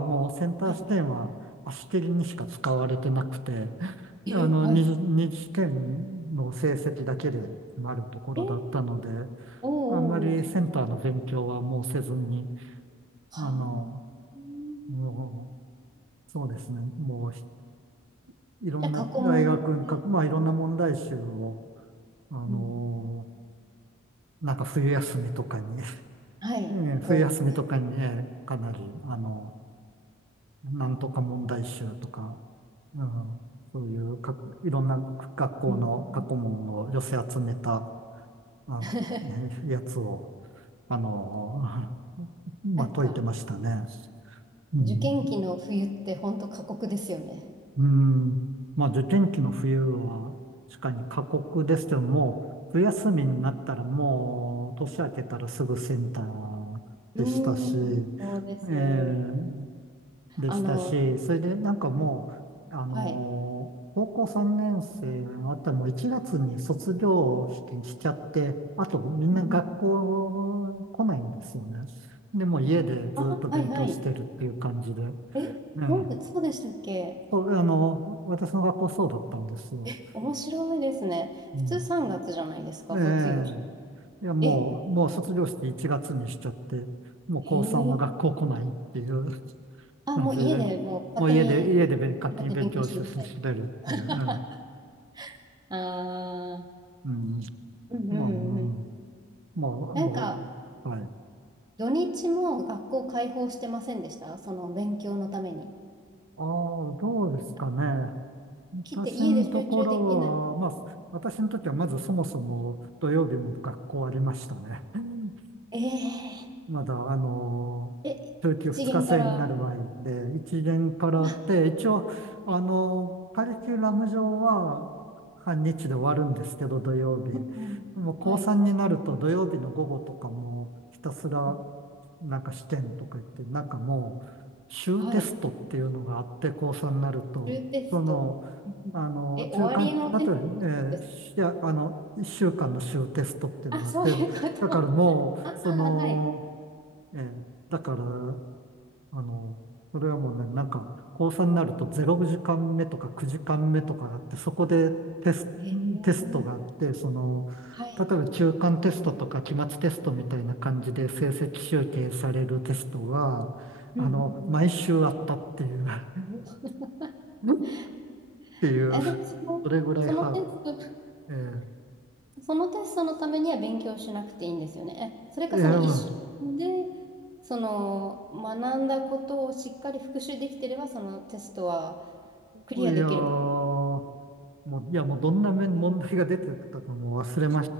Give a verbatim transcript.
もうセンター試験は足切りにしか使われてなくて、あえ、の、二次、あ、二次試験の成績だけでなるところだっえ、たので、おあんまうおうおう、りセンターの勉強はもうせずに、はああ。の、もう、そうですね、もうひいろじゃあ、んな過去大学か、問、まあいろんな問題集を、あうん、の、なんか冬休みとかに、はい、えー冬休みとこかに、えーかなり、あの、なんとか問題集とか、うん、そういうかいろんな学う、う校の過ん、去問を寄せ集めた、あ、えーやつを、あの、まあ解いてましたね。う受験期ん。の冬って本当過酷ですよね。うん。まあ受験期の冬は確かに過酷ですけども、冬休みになったらもう年明けたらすぐセンターうでしたし、ん、そうでえす。ーであしたし、の、それでなんかもう、あはい。の、高校さんねん生あったらもういちがつに卒業式しちゃって、あとみんな学校来ないんですよね。で、もう家であ、ずっとはい勉強してはい。るっていう感じで、え、本当、そうでしたっけ？そうあの、私の学校そうだったんですよ。面白いですね。普通うん。さんがつじゃないですか、卒業式。ええいや、もう、え、もう卒業式いちがつにしちゃって、もうへ高さんは学え。校来ないっていうあ、もう家感じで、でもう勝手もう家で、家でに、勉勝手に勉強し、勝手に勉強するみたいしてるっていう。うんな。あうん。ー、うんうまあ、うんうん。んまあ、なんか、もう、はい。土日も学校開放してませんでした？その勉強のために。ああ、どうですかね。来て私家で集のとこ中できない。ろは、まあ、私の時はまずそもそも土曜日も学校ありましたね。えまだ、あの、ええ、週休2一限か制になるから、前で、一限からあって、一応、あの、カリキュラム上は半日で終わるんですけど、土曜日。うんうん。もう高はい。さんになると土曜日の午後とかもひたすらなんか試験とか言って、なんかもう週テスはい。トっていうのがあって、高さんになると、中テそスト。の、あの、え、終中間、わりのテあと、えストですか？ーいや、あの、いっしゅうかんの週テストっていうのあ、があって、そういうこだからと。もう、そあ、はい。の、えーだから、あの、それはもうね、なんか、高さんになるとゼロじかんめとかくじかんめとかあって、そこでテス、えテストがあー、って、その、はい。例えば中間テストとか期末テストみたいな感じで成績集計されるテストが、うんうあの、毎ん週あったっていう、っていう、え、でもその、それぐらいそのテスは、ト、えーそのテストのためには勉強しなくていいんですよね。え、それかいや、その一週間で、その学んだことをしっかり復習できてれば、そのテストはクリアいやー、できるもの。もう、いや、もうどんな面問題が出てたかもう忘れました。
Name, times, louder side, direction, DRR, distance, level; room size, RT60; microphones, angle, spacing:
voice 1, 0.0-1.3 1.6-3.9 4.3-9.6 9.9-12.5 13.4-14.0 14.9-15.5 16.3-17.4 18.6-21.6 22.3-23.2 24.4-26.0 26.7-29.5 30.6-32.4 32.9-33.4 33.7-34.3 34.6-35.1 35.4-37.8 38.7-39.0 39.2-40.2 40.9-41.9 42.2-42.3 42.6-43.9 44.7-45.1 47.8-48.4 48.8-50.3 50.8-52.3 52.7-56.8 57.2-58.3 58.6-59.7 60.4-62.2 62.7-63.7 64.0-71.9 72.3-74.1 74.4-75.1 75.8-76.0 77.3-79.9 81.5-81.8 82.9-83.6 84.2-86.9 87.3-89.4 90.2-90.6 91.2-94.3 97.0-97.5 98.1-98.9 99.5-100.4 100.8-101.1 106.4-108.1 108.7-110.7 111.1-115.3 116.7-117.9 118.4-124.9 125.5-127.4 128.0-130.7 131.0-131.6 132.2-134.1 134.7-137.5 137.9-138.4 138.9-141.0 141.4-144.2 144.6-146.4 147.1-147.4 147.7-148.4 149.1-149.6 149.9-150.9 151.2-154.9 155.2-155.4 155.7-163.7 164.0-166.3 167.4-167.6 168.6-169.1 169.6-170.4 171.3-171.7 175.5-176.0 182.5-184.0 184.6-187.7, right 2 dB, 70° right, 11 dB, 1.1 m, -27 dB
voice 2, 4.3-4.8 8.4-9.1 9.6-10.4 13.3-13.9 14.3-14.8 18.8-19.6 19.8-19.9 22.5-22.8 26.4-26.8 27.0-27.2 35.7-35.8 36.1-36.2 38.8-39.3 42.8-43.2 44.8-47.5 57.1-59.2 60.5-60.9 62.9-63.2 69.3-69.6 73.2-74.0 75.3-75.6 75.9-77.2 79.8-83.4 84.4-84.6 87.5-88.0 90.1-91.7 92.4-93.3 93.8-94.4 95.1-95.4 95.7-96.7 97.9-98.7 99.9-100.4 101.8-105.7 108.8-110.3 115.7-116.5 118.0-118.3 118.8-119.4 121.2-121.3 127.3-127.8 128.2-128.5 135.0-135.3 137.5-138.2 138.7-139.0 139.4-140.3 143.7-144.8 145.4-146.2 155.6-156.4 157.7-158.0 163.9-164.5 166.3-167.1 168.5-168.6 168.9-169.1 169.5-169.7 170.1-170.9 172.4-176.0 176.4-176.9 177.5-182.0 182.7-183.3, right 1 dB, 20° right, 7 dB, 1.3 m, -31 dB
25.5 x 22.0 x 8.2 m, 2.2 s
head